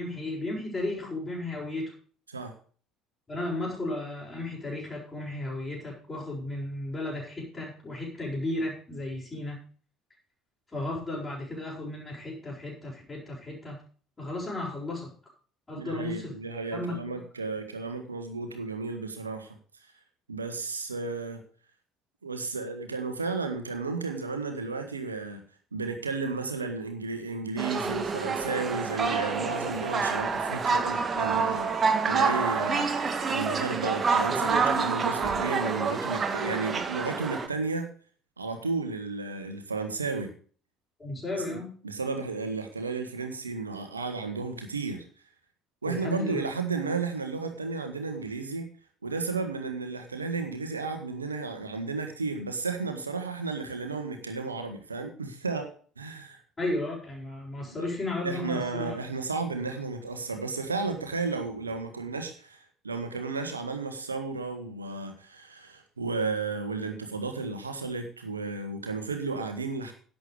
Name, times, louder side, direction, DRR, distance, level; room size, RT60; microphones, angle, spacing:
voice 1, 0.0-1.9 3.3-9.6 10.7-13.8 14.2-15.1 15.7-16.3 16.7-17.2 41.0-41.7 45.8-46.4 56.6-58.9, left 2 dB, 25° left, -8 dB, 6.5 m, -34 dB
voice 2, 15.8-19.5 20.3-21.4 22.2-25.4 25.7-37.9 38.4-40.3 41.3-41.6 41.8-45.0 45.8-48.7 49.0-55.7 56.0-56.4 57.8-57.9 58.2-69.9, right 4 dB, 85° right, 6 dB, 1.6 m, -33 dB
sound 1, 27.6-37.5, right 5 dB, 35° right, 1.8 m, -27 dB
11.0 x 8.9 x 5.1 m, 0.43 s
figure-of-eight pair, 55°, 0 cm